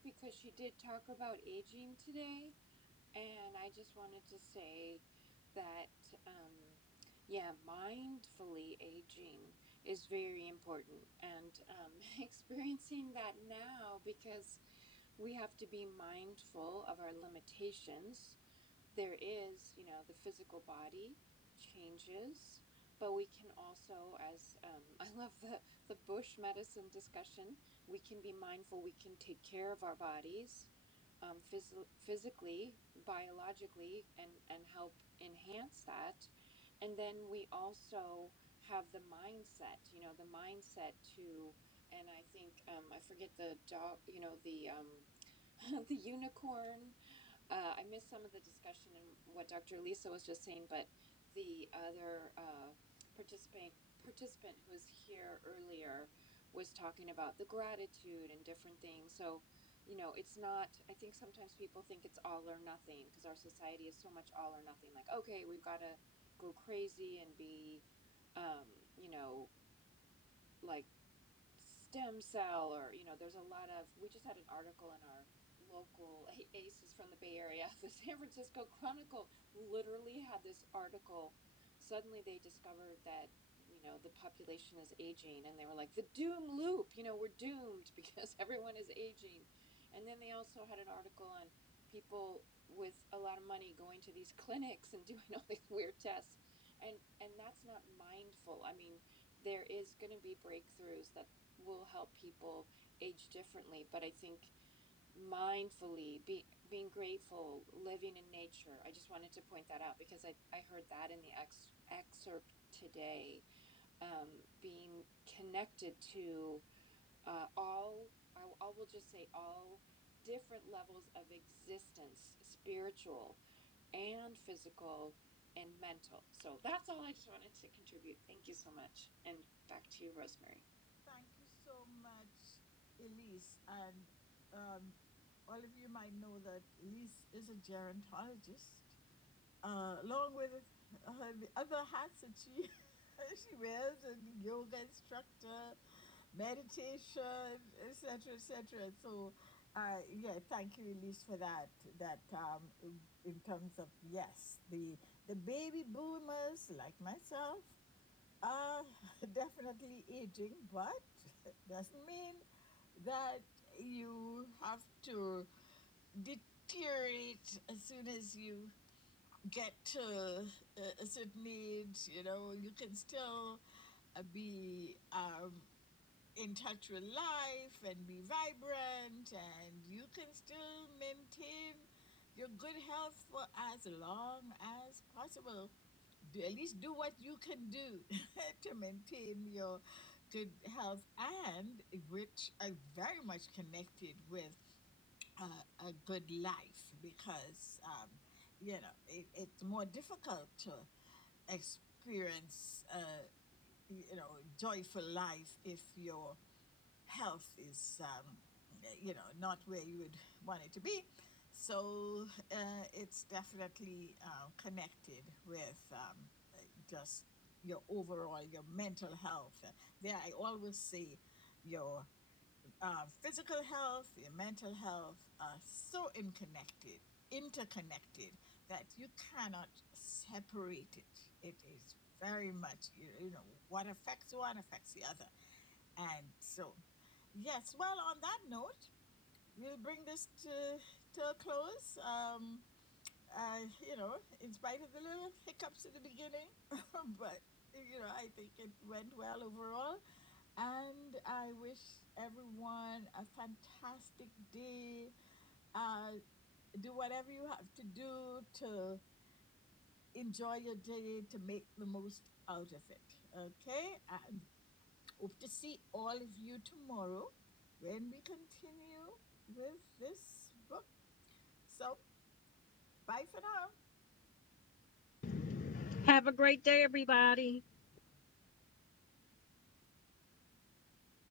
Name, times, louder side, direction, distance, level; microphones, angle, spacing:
voice 1, 0.0-2.5 3.1-6.8 7.1-21.2 21.6-30.7 31.2-52.8 53.2-53.7 54.0-66.0 66.4-67.8 68.3-69.5 70.6-70.9 71.6-75.2 75.6-81.3 81.8-83.3 83.6-91.5 91.9-101.3 101.6-104.9 105.1-112.4 112.7-119.8 120.2-125.1 125.6-130.6, right 2 dB, 30° right, 2.7 m, -51 dB
voice 2, 131.1-132.6 133.0-134.1 134.5-134.9 135.5-138.8 139.6-157.8 158.4-166.4 166.7-169.1 169.4-175.7 176.4-185.7 186.2-194.8 195.2-203.3 203.9-206.6 207.1-208.4 208.7-217.2 217.6-222.1 222.6-227.0 227.3-231.9 232.2-238.9 239.5-242.7 243.0-247.4 247.7-256.2 256.7-259.0 259.3-259.4 260.1-262.2 262.5-264.5 265.2-267.3 267.8-269.2 269.5-270.9 271.3-271.4 271.7-272.0 273.1-273.8, left 3 dB, 25° left, 0.9 m, -49 dB
voice 3, 275.2-277.6, left 7 dB, 45° left, 0.4 m, -31 dB
head